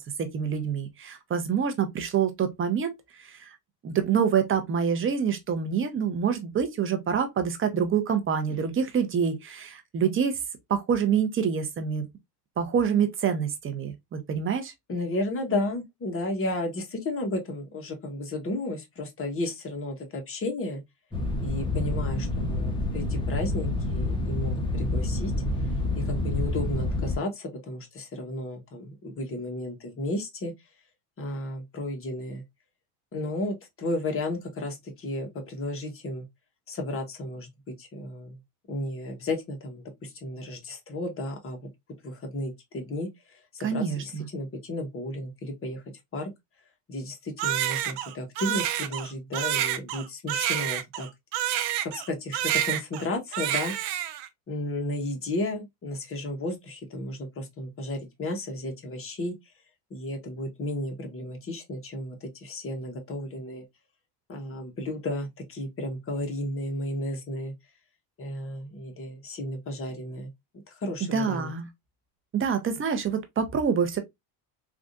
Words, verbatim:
с этими людьми. Возможно, пришел тот момент, д- новый этап моей жизни, что мне, ну, может быть, уже пора подыскать другую компанию, других людей, людей с похожими интересами, похожими ценностями. Вот понимаешь? Наверно, да. Да, я действительно об этом уже как бы задумываюсь. Просто есть все равно вот это общение, и понимаю, что, ну, вот впереди праздники и могут пригласить, и как бы неудобно отказаться, потому что все равно там были моменты вместе, а, пройденные. Ну, вот твой вариант как раз-таки предложить им собраться, может быть, э, не обязательно там, допустим, на Рождество, да, а вот будут выходные какие-то дни, собраться Конечно. действительно пойти на боулинг или поехать в парк, где действительно можно какую-то активность предложить, да, и будет смещена вот так, как сказать, их эта концентрация, да, м, на еде, на свежем воздухе. Там можно просто, ну, пожарить мясо, взять овощей, и это будет менее проблематично, чем вот эти все наготовленные а, блюда, такие прям калорийные, майонезные, э, или сильно пожаренные. Это хороший вариант. Да, да, ты знаешь, и вот попробуй все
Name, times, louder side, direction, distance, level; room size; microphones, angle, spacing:
voice 1, 0.0-3.6 3.8-10.4 10.7-12.1 12.6-14.7 43.6-44.3 71.1-71.7 72.3-74.0, right 7 dB, 25° right, 0.7 m, -26 dB
voice 2, 14.9-20.8 21.4-25.3 26.0-30.5 31.2-32.4 33.1-36.3 36.7-38.4 38.7-41.7 42.0-45.8 46.1-46.3 46.9-51.1 51.8-53.7 54.5-59.3 59.9-63.6 64.3-67.5 68.2-70.3 70.7-71.5, left 1 dB, 25° left, 1.1 m, -33 dB
sound 1, 21.1-27.2, left 2 dB, 10° left, 0.7 m, -28 dB
Crying sobbing, 47.4-52.1 52.3-53.1 53.3-54.3, right 12 dB, 55° right, 0.7 m, -28 dB
3.5 x 2.4 x 2.4 m
supercardioid pair, 110°, 49 cm